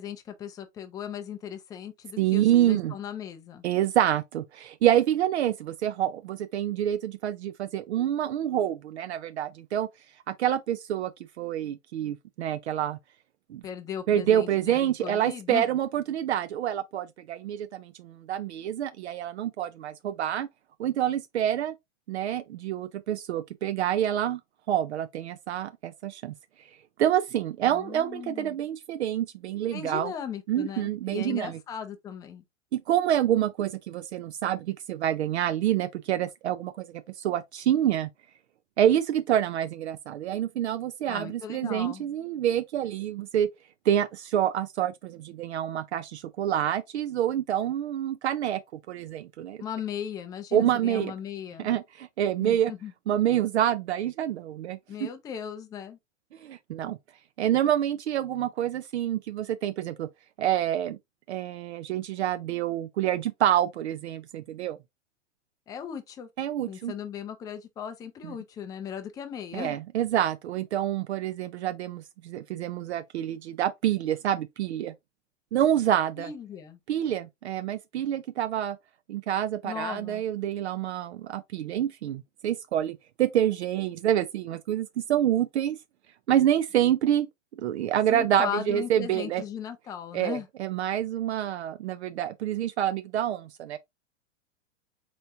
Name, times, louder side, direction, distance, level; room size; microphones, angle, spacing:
voice 1, 0.0-3.6 13.6-15.7 27.6-28.6 29.7-32.4 41.1-42.1 49.6-51.7 52.4-52.9 54.9-56.0 65.7-66.3 66.7-69.8 76.2-76.8 79.6-80.2 88.1-90.5, left 8 dB, 10° left, 0.4 m, -37 dB
voice 2, 2.2-2.9 3.6-9.9 10.3-11.1 11.4-13.0 13.5-13.6 14.1-20.5 20.8-21.7 22.1-24.4 24.7-26.3 27.0-30.1 30.5-31.6 32.7-38.1 38.8-43.5 43.9-49.6 50.5-51.1 51.6-52.7 53.1-55.1 56.3-57.0 57.4-60.1 60.4-61.0 61.3-64.8 66.4-66.9 68.2-68.3 69.5-74.9 75.5-76.3 76.9-78.8 79.1-85.8 86.3-87.3 87.6-89.4 90.1-93.8, right 11 dB, 65° right, 0.5 m, -27 dB
4.1 x 3.0 x 2.5 m
figure-of-eight pair, 100°, 37 cm